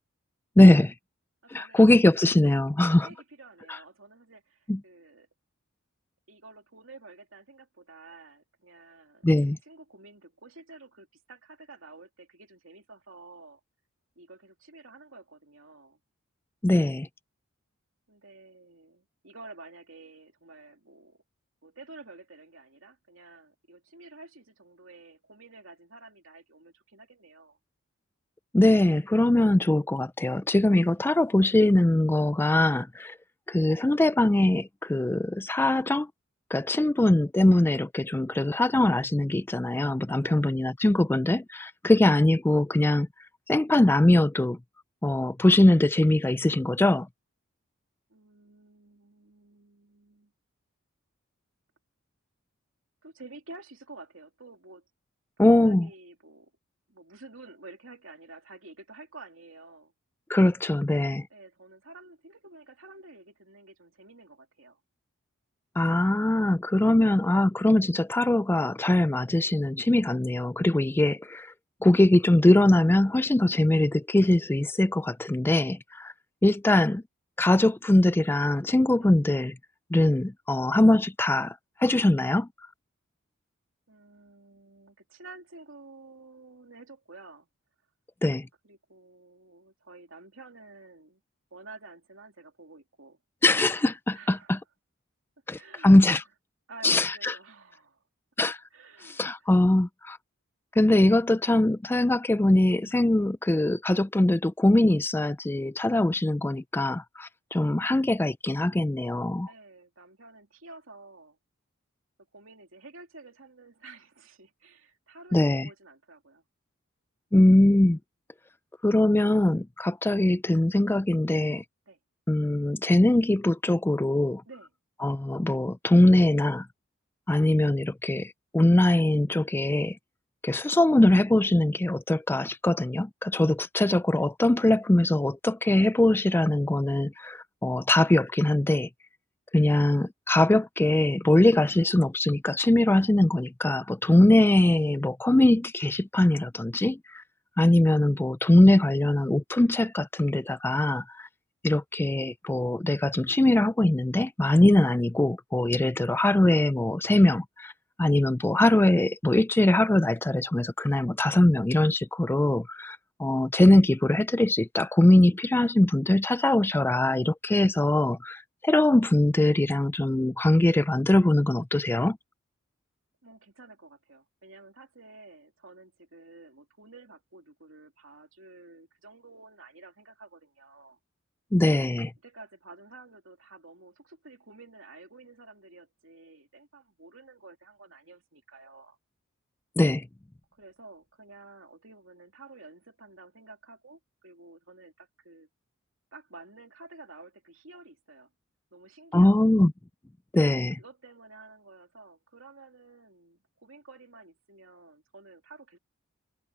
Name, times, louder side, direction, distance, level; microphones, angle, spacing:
voice 1, 0.6-0.9 1.5-3.1 3.7-3.8 4.7-4.8 9.2-9.6 16.6-17.1 28.5-33.2 33.5-36.1 36.5-43.1 43.5-44.6 45.0-47.1 55.4-55.9 60.3-61.3 65.8-71.5 71.8-76.1 76.4-77.0 77.4-79.6 79.9-82.5 88.2-88.5 93.4-94.6 95.5-96.2 96.8-97.3 98.4-98.6 99.0-100.2 100.8-109.5 115.3-115.7 117.3-118.0 118.8-121.6 122.3-124.4 125.0-126.7 127.3-130.0 130.4-138.9 139.5-147.2 147.6-151.3 151.6-157.7 158.0-172.2 181.5-182.1 189.8-190.1 199.1-199.7 200.3-200.8, left 1 dB, 10° left, 0.3 m, -22 dB
voice 2, 1.4-2.0 2.9-5.3 6.3-13.6 14.2-16.0 18.1-21.2 21.6-27.6 36.7-36.9 40.1-40.5 48.1-50.3 53.0-54.8 55.6-56.5 56.9-59.9 61.3-64.8 79.0-79.1 83.9-87.5 88.6-91.2 91.5-93.2 94.1-94.6 95.6-96.2 96.7-98.0 98.7-99.4 109.5-111.4 112.3-116.4 121.9-122.0 124.5-124.7 144.1-144.2 173.2-181.0 182.2-189.0 190.5-195.5 196.1-198.3 198.7-199.6 200.5-205.8, right 3 dB, 70° right, 2.8 m, -50 dB
head